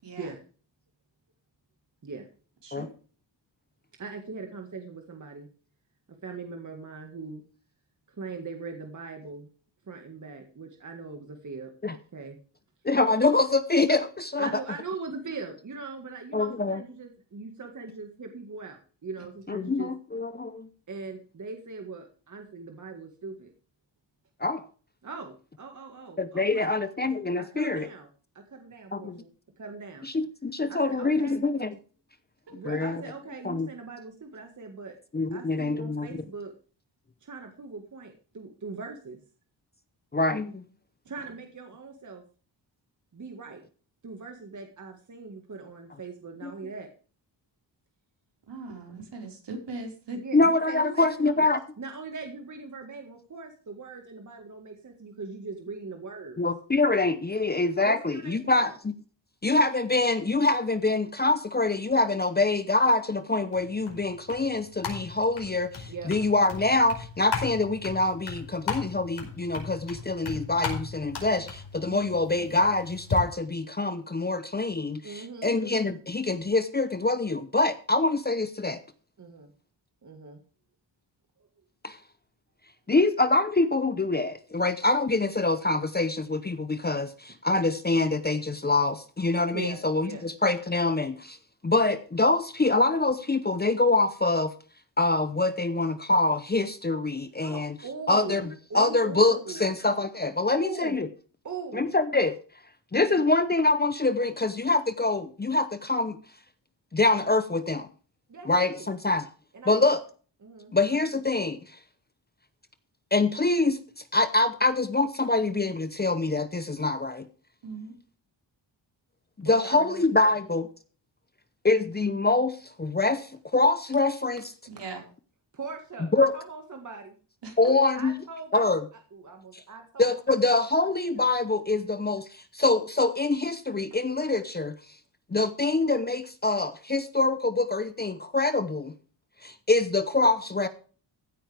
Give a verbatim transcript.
Yeah. Yeah. Sure. I actually had a conversation with somebody, a family member of mine, who claimed they read the Bible front and back, which I know it was a fib. Okay. Yeah, I know it was a fib. I, know, I know it was a fib, you know, but I, you know, okay. sometimes you just you sometimes just hear people out, you know, sometimes mm-hmm. you just, and they say, well, honestly, the Bible is stupid. Oh. Oh, oh, oh, oh. Because they didn't understand it in the spirit. I cut them down. I cut them down. I cut them down. She should told the readers again. I said, okay, you saying the Bible is stupid. I said, but mm-hmm. I see on Facebook trying to prove a point through through verses. Right. Mm-hmm. Trying to make your own self be right through verses that I've seen you put on Facebook. Not only that. Oh, I said it's stupid. You know what I got a question about? Not only that, you're reading verbatim. Of course, the words in the Bible don't make sense to you because you're just reading the words. Well, spirit ain't. Yeah, exactly. You got. You haven't been. You haven't been consecrated. You haven't obeyed God to the point where you've been cleansed to be holier yeah. than you are now. Not saying that we can now be completely holy, you know, because we still in these bodies, we still in flesh. But the more you obey God, you start to become more clean, mm-hmm. and and He can. His Spirit can dwell in you. But I want to say this to that. These a lot of people who do that, right? I don't get into those conversations with people because I understand that they just lost, you know what I mean? Yeah, so we yeah. just pray for them, and but those people, a lot of those people, they go off of uh, what they want to call history and oh, other oh, other books and stuff like that. But let me tell you, oh. let me tell you this. This is one thing I want you to bring, because you have to go, you have to come down to earth with them, yeah. right? Sometimes. And but I, look, mm-hmm. but here's the thing. And please, I, I I just want somebody to be able to tell me that this is not right. Mm-hmm. The Holy Bible is the most ref, cross-referenced yeah. Portia, book come on, somebody. on earth. The, the Holy Bible is the most, so so in history, in literature, the thing that makes a historical book or anything credible is the cross-reference.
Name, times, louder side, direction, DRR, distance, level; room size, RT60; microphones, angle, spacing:
voice 1, 0.0-0.3 2.6-2.9 32.5-32.6 41.2-41.3 48.5-50.2 71.9-72.0 117.6-117.9 124.7-125.0 127.4-127.6, right 3 dB, 65° right, 1 dB, 4.8 m, -39 dB
voice 2, 4.0-5.5 6.2-7.4 8.1-9.5 9.9-11.7 12.1-12.4 14.4-19.9 20.9-23.5 25.0-26.7 27.4-28.1 28.3-29.3 29.6-30.1 30.7-31.4 32.5-35.0 35.3-36.5 37.2-39.2 41.1-42.2 43.1-43.6 44.0-46.9 50.2-51.5 51.8-56.4 57.8-58.7 65.9-66.1 75.0-75.5 79.2-79.5 80.0-80.4 81.4-81.5 89.5-90.2 97.4-99.6 100.5-101.0 101.4-101.9 108.3-108.9 109.5-109.9 110.4-110.7 119.4-120.4 125.5-127.2 128.0-128.6 129.1-130.4, right 4 dB, 40° right, 4 dB, 1.8 m, -40 dB
voice 3, 12.8-14.5 16.3-16.8 19.5-20.7 24.4-24.7 26.2-27.9 28.9-29.2 30.0-31.8 32.7-33.0 33.4-33.7 35.1-36.1 40.1-40.6 46.4-46.5 50.3-51.6 56.4-58.9 59.4-78.8 81.8-82.0 82.9-91.4 91.6-94.5 95.0-97.8 98.1-98.4 98.7-101.1 101.7-102.3 102.9-106.2 106.9-107.9 108.5-109.3 109.7-110.0 110.7-111.8 113.1-113.8 114.1-117.3 119.4-120.6 121.6-124.4 126.1-126.3 127.6-128.1 128.5-128.8 130.0-134.7 135.3-138.9 139.4-140.7, left 3 dB, 20° left, 11 dB, 0.8 m, -25 dB
sound 1, 63.5-73.2, left 5 dB, 55° left, 5.0 m, -37 dB
15.5 x 9.3 x 3.5 m, 0.39 s
wide cardioid pair, 120°, 45 cm